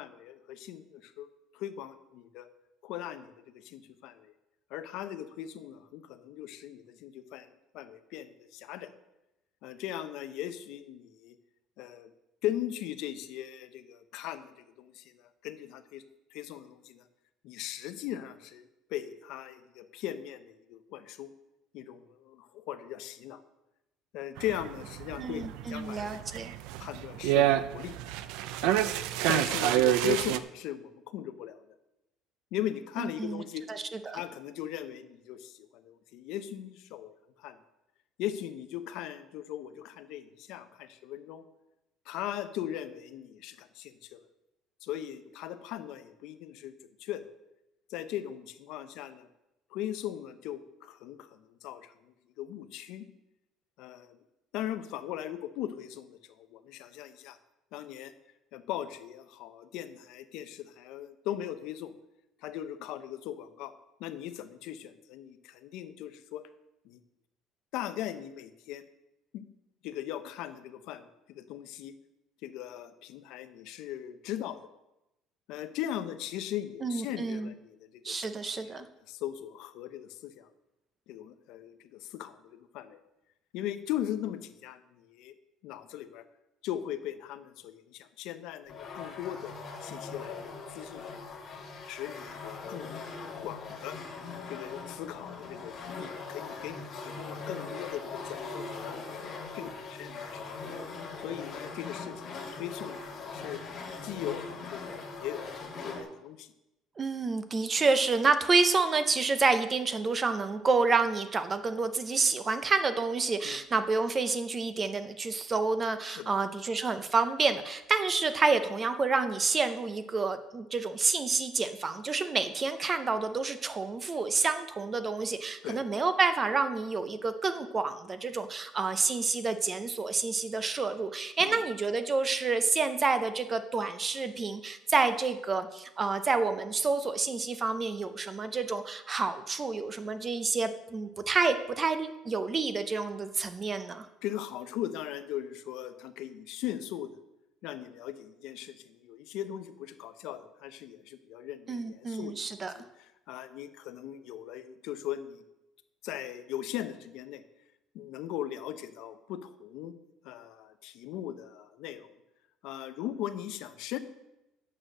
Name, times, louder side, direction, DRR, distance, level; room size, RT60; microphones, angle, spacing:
voice 1, 0.0-2.5 2.8-4.3 4.7-7.5 7.7-8.9 9.6-11.4 11.8-12.1 12.4-16.0 16.3-17.0 17.4-21.3 21.7-23.4 24.1-26.2 26.8-28.0 28.6-28.9 29.2-31.6 32.5-33.6 34.1-37.6 38.2-41.4 42.1-44.2 44.8-46.7 47.0-47.2 47.9-49.3 49.7-53.1 53.8-54.2 54.5-57.4 57.7-58.1 58.5-61.9 62.4-63.7 64.0-66.4 66.8-67.0 67.7-68.9 69.3-69.4 69.8-71.9 72.4-74.6 75.5-80.5 81.1-82.4 82.7-83.0 83.5-85.3 85.6-86.3 86.6-91.3 91.9-92.9 93.4-94.0 94.5-100.7 101.2-103.0 103.3-103.6 104.0-104.8 105.2-105.5 105.8-106.5 113.4-113.6 116.1-116.3 125.6-125.8 131.4-131.6 144.2-147.2 147.6-152.4 152.7-155.4 156.0-157.4 157.9-159.9 160.2-162.1 162.6-164.0, left 12 dB, 65° left, 11 dB, 0.6 m, -39 dB
sound 1, 24.4-30.4, right 13 dB, 90° right, 0.4 m, -28 dB
voice 2, 25.2-26.5 33.0-33.4 33.7-34.2 76.8-77.5 78.0-78.8 107.0-144.1 151.7-152.7, right 4 dB, 20° right, 10 dB, 0.6 m, -29 dB
sound 2, 88.7-106.0, left 4 dB, 25° left, 1.9 m, -41 dB
8.9 x 6.4 x 6.4 m, 0.93 s
cardioid pair, 175°, 0 cm